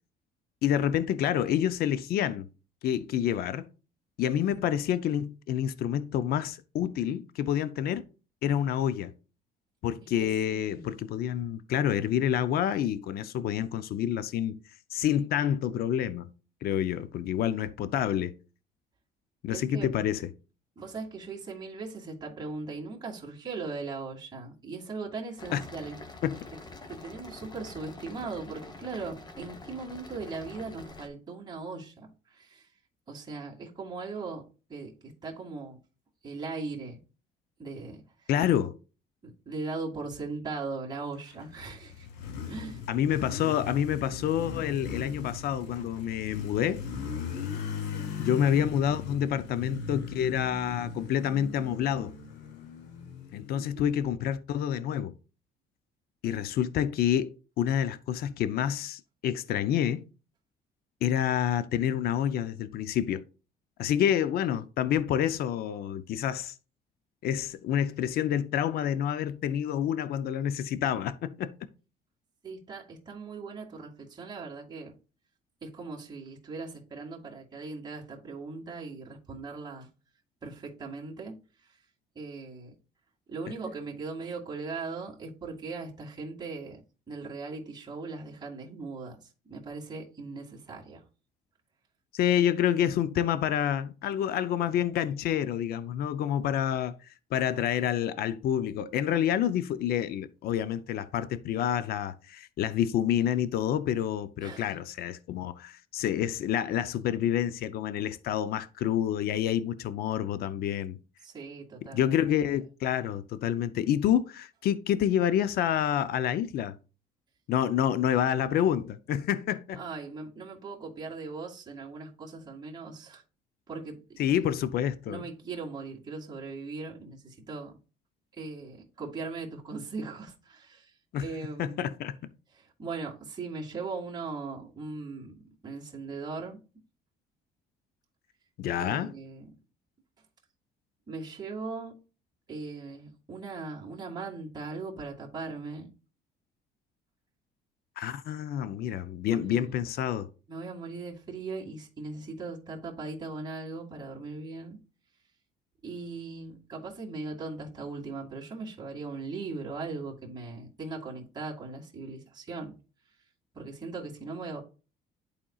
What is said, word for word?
Y de repente, claro, ellos elegían qué, qué llevar, y a mí me parecía que el, in- el instrumento más útil que podían tener era una olla, porque, porque podían, claro, hervir el agua y con eso podían consumirla sin, sin tanto problema, creo yo, porque igual no es potable. No Es sé qué te que parece. vos sabés que yo hice mil veces esta pregunta y nunca surgió lo de la olla. Y es algo tan esencial que, que tenemos súper subestimado, porque claro, ¿en qué momento de la vida nos faltó una olla? O sea, es como algo que, que está como el aire de, Claro, de dado por sentado, la olla. a mí me pasó, a mí me pasó el, el año pasado cuando me mudé. Sí. Yo me había mudado a un departamento que era completamente amoblado, entonces tuve que comprar todo de nuevo. Y resulta que una de las cosas que más extrañé era tener una olla desde el principio. Así que, bueno, también por eso quizás es una expresión del trauma de no haber tenido una cuando la necesitaba. Sí, está, está muy buena tu reflexión, la verdad que es como si estuvieras esperando para que alguien te haga esta pregunta y responderla perfectamente. Eh, lo único que me quedó medio colgado es por qué a esta gente del reality show las dejan desnudas. Me parece innecesario. Sí, yo creo que es un tema para algo, algo más bien canchero, digamos, ¿no? Como para, para atraer al, al público. En realidad, los difu- le- le- obviamente las partes privadas la- las difuminan y todo, pero, pero claro, o sea, es como se- es la, la supervivencia como en el estado más crudo y ahí hay mucho morbo también. Sí, Yo creo que, totalmente. claro, totalmente. ¿Y tú, qué, qué te llevarías a, a la isla? No, no, no va a la pregunta. Ay, me- no me puedo copiar de vos en algunas cosas al menos, porque Sí, por no supuesto. me quiero morir, quiero sobrevivir, necesito eh, copiarme de tus consejos. Em, bueno, sí, me llevo uno, un encendedor, ¿Ya? eh, me llevo eh, una, una manta, algo para taparme, Ah, mira, bien, bien porque pensado. me voy a morir de frío y, y necesito estar tapadita con algo para dormir bien. Y capaz es medio tonta esta última, pero yo me llevaría un libro, algo que me tenga conectada con la civilización, porque siento que si no me voy a,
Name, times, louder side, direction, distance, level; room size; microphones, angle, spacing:
voice 1, 0.6-2.5 2.8-3.7 4.2-8.0 8.4-9.1 9.8-14.6 14.9-16.3 16.6-18.3 19.4-20.3 25.5-25.6 26.2-26.4 38.3-38.8 42.9-46.8 48.2-52.1 53.3-55.1 56.2-60.1 61.0-63.2 63.8-66.5 67.2-71.5 92.1-97.0 97.3-111.0 111.9-116.7 117.5-119.8 124.2-125.2 131.1-131.3 131.6-132.2 138.6-139.1 148.0-150.3, left 10 dB, 65° left, 0.6 m, -28 dB
voice 2, 10.2-10.9 19.5-19.9 20.8-26.0 26.9-32.7 33.1-35.8 36.2-37.0 37.6-38.0 39.2-42.1 42.4-42.9 47.9-48.1 53.5-53.8 72.4-74.9 75.6-79.9 80.4-81.3 82.2-82.7 83.3-91.0 104.4-104.8 111.2-112.2 119.8-123.2 123.7-124.4 125.1-127.8 128.4-130.9 131.2-131.9 132.5-136.6 138.8-139.5 141.1-142.0 142.5-145.9 149.3-149.8 150.5-154.8 155.8-162.8 163.5-164.6, right 4 dB, 25° right, 2.1 m, -39 dB
sound 1, 25.4-31.1, left 3 dB, 25° left, 1.1 m, -46 dB
Motorcycle, 41.3-54.0, left 7 dB, 85° left, 1.2 m, -38 dB
11.0 x 4.3 x 2.4 m
cardioid pair, 110°, 17 cm